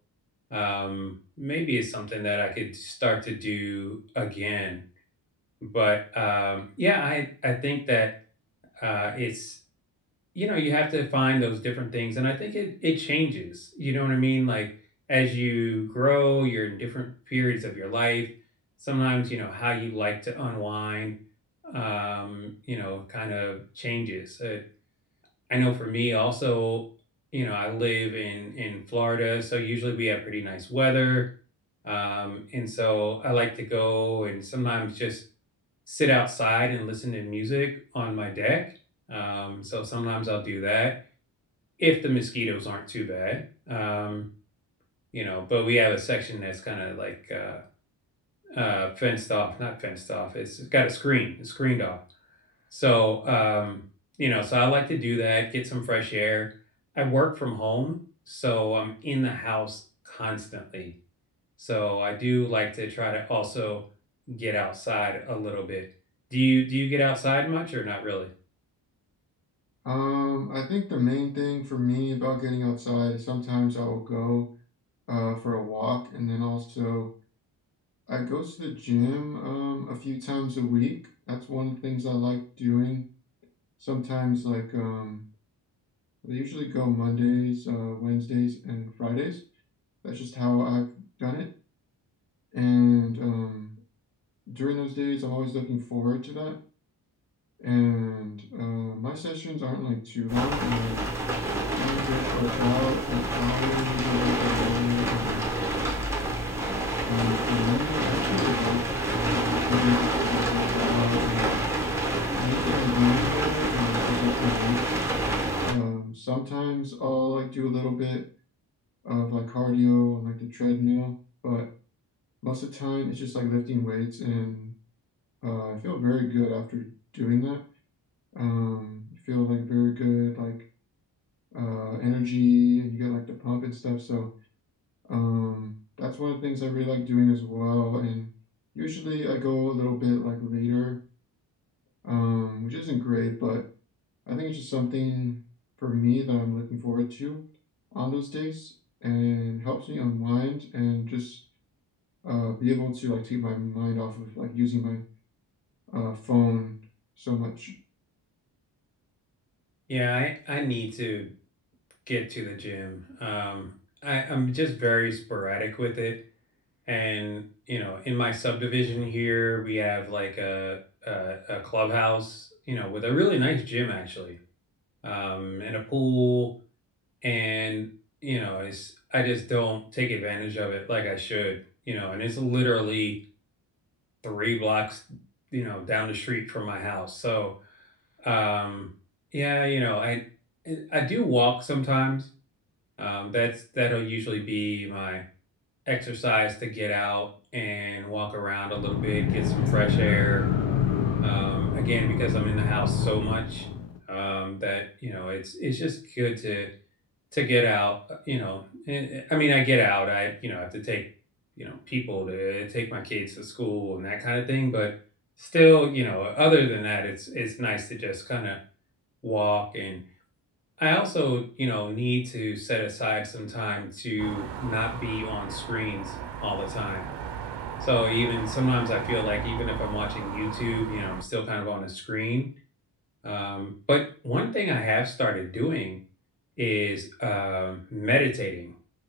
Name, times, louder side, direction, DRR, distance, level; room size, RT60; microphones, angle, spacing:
voice 1, 0.5-4.8 5.6-8.1 8.8-9.5 10.3-14.7 15.1-18.3 18.8-21.1 21.6-24.6 25.5-26.8 27.3-31.3 31.8-35.2 35.9-38.6 39.1-40.9 41.8-43.4 43.7-44.2 45.1-47.6 48.4-52.0 52.7-53.8 54.2-56.5 56.9-58.0 58.3-59.8 60.0-60.9 61.6-63.8 64.3-65.8 66.3-68.3 159.9-161.3 162.1-163.7 164.0-166.1 166.9-167.4 167.7-174.3 175.0-176.5 177.2-177.9 178.2-181.6 181.9-183.1 184.2-185.0 185.5-187.5 188.2-188.9 189.3-190.2 190.6-192.3 193.0-195.2 195.9-197.3 197.5-200.4 201.2-203.6 204.1-206.7 207.3-207.9 208.3-211.0 211.6-214.9 215.4-218.6 219.2-220.0 220.8-226.2 226.4-227.0 227.8-232.5 233.2-236.0 236.6-238.7, left 1 dB, 15° left, -1 dB, 1.2 m, -27 dB
voice 2, 69.8-74.5 75.1-77.1 78.1-81.0 81.3-83.0 83.8-85.2 86.2-89.4 90.0-90.9 91.2-91.5 92.5-93.7 94.5-96.6 97.6-101.1 101.7-105.5 107.1-108.9 109.3-111.6 112.3-115.0 115.6-118.3 119.0-121.1 121.4-121.7 122.4-124.7 125.4-127.6 128.3-130.6 131.5-134.3 135.1-138.3 138.7-141.0 142.0-143.7 144.3-145.4 145.8-147.4 147.9-148.7 149.0-151.4 152.2-155.0 155.9-156.7 157.2-157.7, left 5 dB, 40° left, -2 dB, 0.9 m, -27 dB
sound 1, 100.3-115.7, right 1 dB, 5° right, 0.6 m, -28 dB
sound 2, 198.7-204.0, left 9 dB, 75° left, 0.6 m, -25 dB
sound 3, 224.2-231.2, right 8 dB, 60° right, 0.5 m, -35 dB
2.5 x 2.5 x 2.8 m, 0.35 s
supercardioid pair, 50°, 46 cm